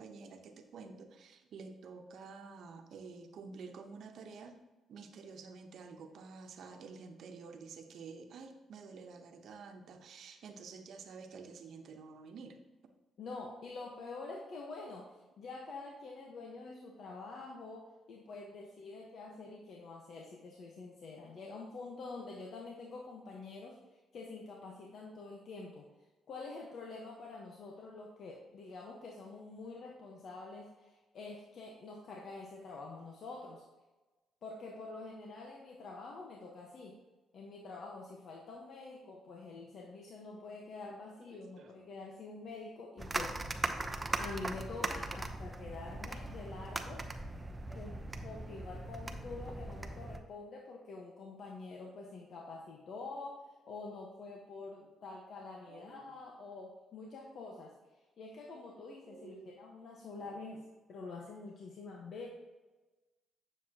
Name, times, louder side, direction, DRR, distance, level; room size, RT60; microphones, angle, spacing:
voice 1, 0.0-4.6 4.9-12.6 41.3-41.8 55.7-56.2 59.1-59.5 60.2-60.5, right 4 dB, 70° right, 5 dB, 1.1 m, -50 dB
voice 2, 13.2-25.8 26.3-33.6 34.4-37.0 37.3-43.6 44.2-47.1 47.7-57.7 58.2-60.6 60.9-62.3, left 3 dB, 60° left, -1 dB, 1.3 m, -47 dB
sound 1, 43.0-50.2, right 2 dB, 20° right, 0.8 m, -39 dB
9.5 x 7.2 x 3.0 m, 1.2 s
cardioid pair, 90°, 0 cm